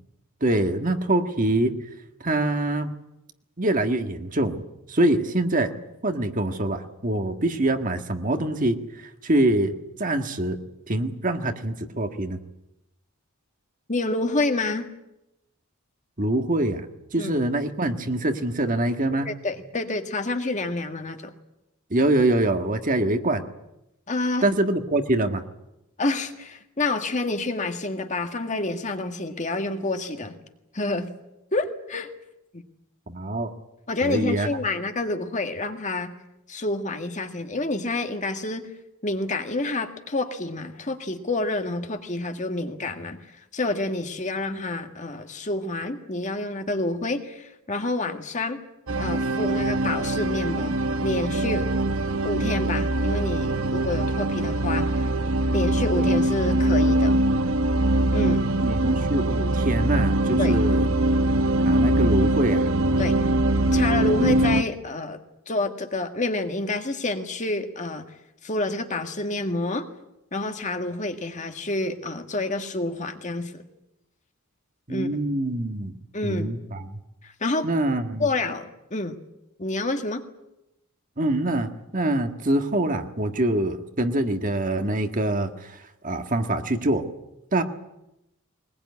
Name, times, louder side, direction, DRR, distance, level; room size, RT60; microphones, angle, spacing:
voice 1, 0.4-1.7 2.2-2.9 3.6-4.6 4.9-5.7 6.0-8.8 9.2-9.7 10.0-10.6 10.9-12.4 16.2-16.8 17.1-19.3 21.9-23.4 24.4-25.4 33.1-33.5 34.0-34.5 58.6-60.9 61.6-62.7 74.9-76.0 76.2-77.0 77.6-78.3 81.2-87.0 87.5-87.6, right 1 dB, 40° right, 6 dB, 1.7 m, -24 dB
voice 2, 13.9-14.9 17.2-17.3 19.3-21.3 24.1-24.5 26.0-30.4 30.7-31.1 31.5-32.1 32.5-32.6 33.9-36.1 36.5-38.7 39.0-48.6 49.0-50.7 51.0-51.7 52.2-55.1 55.5-57.2 58.1-58.5 60.4-60.6 63.0-63.2 63.7-68.1 68.4-69.9 70.3-73.6 74.9-75.1 76.1-76.5 77.2-77.7 78.2-79.2 79.6-80.3, left 2 dB, 35° left, 6 dB, 1.8 m, -28 dB
sound 1, 48.9-64.6, right 1 dB, 70° right, 1.1 m, -22 dB
22.0 x 21.0 x 9.7 m, 0.88 s
head